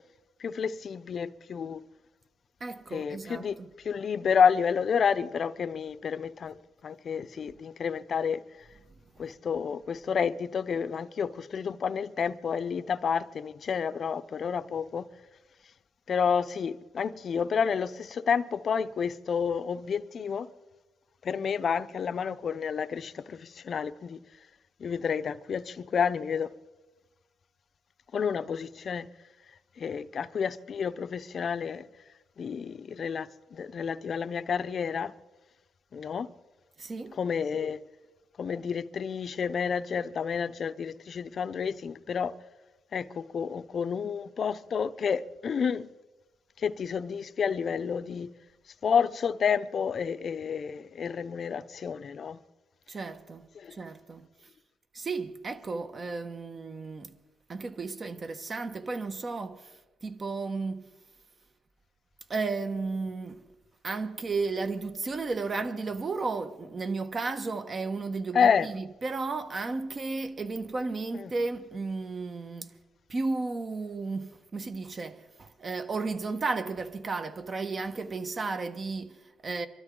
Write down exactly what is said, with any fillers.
più flessibile, più, Ecco, eh, più, di- esatto. più libero a livello di orari, però che mi permetta an- anche sì, di incrementare questo, questo reddito che anch'io ho costruito un po' nel tempo, è lì da parte, mi genera però per ora poco. Però sì, anch'io, però nello stesso tempo poi questo obiettivo per me va anche alla mano con la crescita professionale, quindi io vedrei da qui a cinque anni mi vedo con una posizione eh, a cui aspiro professionale di rela- relativa alla mia carriera, no? Sì, Come, come direttrice, manager, da manager, direttrice di fundraising, però ecco, co- con un posto che, che ti soddisfi a livello di sforzo, tempo e, e- e remunerazione, no? certo, certo. Sì, ecco, ehm, anche questo è interessante. Poi non so, tipo, mh, ehm, anche la riduzione dell'orario di lavoro, nel mio caso, è uno degli Eh, obiettivi, però anche mm, eventualmente mh, più, come si dice, eh, orizzontale che verticale. Potrei anche pensare di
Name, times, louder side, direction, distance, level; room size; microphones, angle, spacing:
voice 1, 0.4-1.8 2.9-3.6 3.8-6.5 6.8-8.4 9.2-15.0 16.1-20.5 21.2-24.2 24.8-26.5 28.1-29.1 29.8-31.8 32.4-35.1 35.9-36.3 37.2-37.8 38.4-42.3 42.9-45.8 46.6-48.3 48.8-52.4 53.6-53.7 68.3-68.7 71.1-71.3, left 6 dB, 50° left, 0.7 m, -30 dB
voice 2, 2.6-3.7 9.2-9.3 36.8-37.2 52.9-54.3 54.9-57.1 57.5-60.9 62.3-63.4 63.8-72.8 73.1-79.7, right 3 dB, 35° right, 1.3 m, -34 dB
24.5 x 13.0 x 3.8 m
cardioid pair, 90°, 0 cm